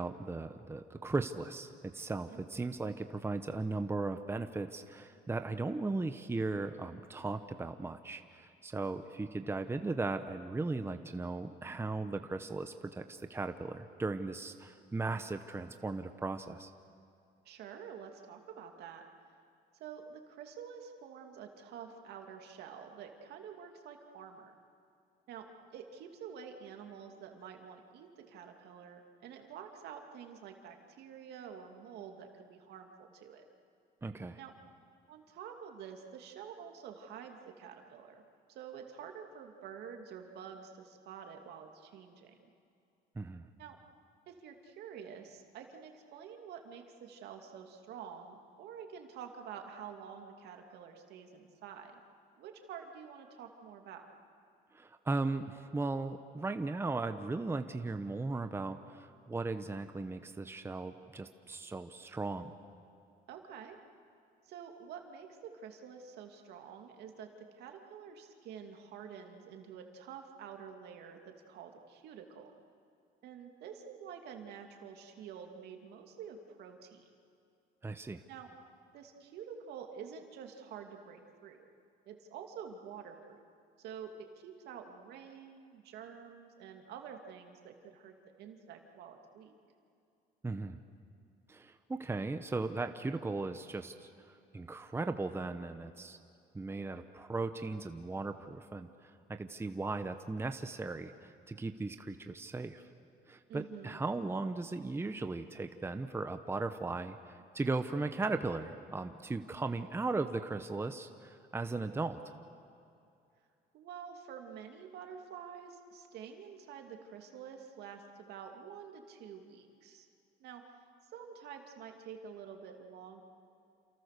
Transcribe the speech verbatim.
The, the, the chrysalis itself. It seems like it provides a number of benefits that I don't really hear um, talked about much. So if you could dive into that, I'd really like to know how the chrysalis protects the caterpillar during this massive transformative process. Sure, let's talk about that. So, the chrysalis forms a tough outer shell that kind of works like armor. Now, it keeps away animals that might want to eat the caterpillar, and it blocks out things like bacteria or mold that could be harmful to it. Okay. Now, on top of this, the shell also hides the caterpillar, so it's harder for birds or bugs to spot it while it's changing. Mhm. Now, if you're curious, I can explain what makes the shell so strong, or I can talk about how long the caterpillar stays inside. Which part do you want to talk more about? Um, well, right now, I'd really like to hear more about what exactly makes this shell just so strong. Okay. So, what makes the chrysalis so strong is that the caterpillar skin hardens into a tough outer layer that's called a cuticle. And this is like a natural shield made mostly of protein. I see. Now, this cuticle isn't just hard to break through, it's also waterproof. So, it keeps out rain, germs, and other things that could hurt the insect while it's weak. Mhm. Okay, so that cuticle is just incredible then, and it's made out of proteins and waterproof, and I can see why that's necessary to keep these creatures safe. But hmm how long does it usually take then for a butterfly to go from a caterpillar um, to coming out of the chrysalis as an adult? Well, for many butterflies, staying inside the chrysalis lasts about one to two weeks. Now, some types might take a little bit longer.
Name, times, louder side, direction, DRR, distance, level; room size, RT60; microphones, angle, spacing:
voice 1, 0.0-16.7 34.0-34.4 43.1-43.5 54.7-62.5 77.8-78.2 90.4-90.8 91.5-94.1 94.5-96.2 96.5-102.9 103.3-112.2, right 3 dB, 15° right, 8 dB, 1.0 m, -37 dB
voice 2, 17.4-19.0 19.8-24.5 25.3-25.5 25.7-33.4 34.4-34.5 35.1-38.2 38.5-42.5 43.6-43.8 44.3-51.9 52.4-54.1 63.3-63.8 64.4-72.5 73.2-77.1 78.3-78.5 78.9-81.7 82.0-83.4 83.8-89.5 103.5-104.0 113.7-120.1 120.4-120.6 121.1-123.2, right 7 dB, 75° right, 4 dB, 2.7 m, -48 dB
28.5 x 28.5 x 6.8 m, 2.5 s
cardioid pair, 110°, 17 cm